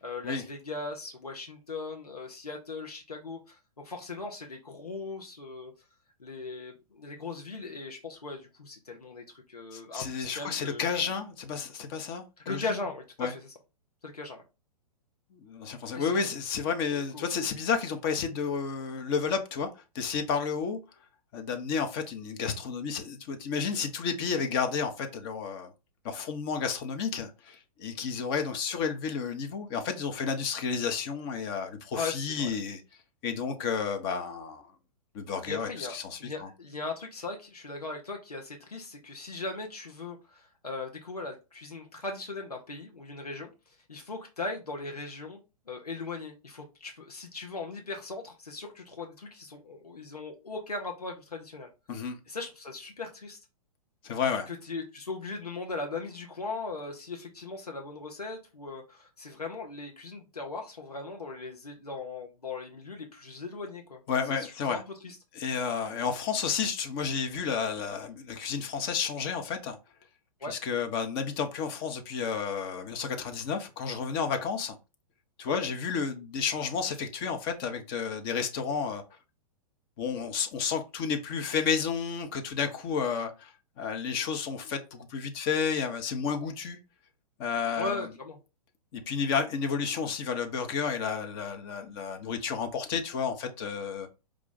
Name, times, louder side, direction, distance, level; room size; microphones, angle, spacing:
voice 1, 0.0-5.7 6.2-11.1 12.4-13.5 14.0-14.4 15.9-16.3 16.9-17.3 31.9-32.5 35.5-45.4 45.7-51.7 52.3-53.4 54.5-64.0 64.3-65.2 70.4-70.6 75.4-75.7 87.8-88.4, left 3 dB, 90° left, 0.9 m, -39 dB
voice 2, 9.7-12.6 13.2-13.3 15.3-19.7 19.9-20.8 21.3-25.7 26.0-32.8 33.2-34.7 35.1-36.5 51.9-52.2 54.0-54.5 64.1-64.8 65.3-69.8 70.5-74.8 75.4-79.0 80.0-83.5 83.8-86.8 87.4-88.0 88.9-94.1, left 6 dB, 40° left, 0.8 m, -31 dB
4.8 x 2.4 x 3.9 m
figure-of-eight pair, 115°, 19 cm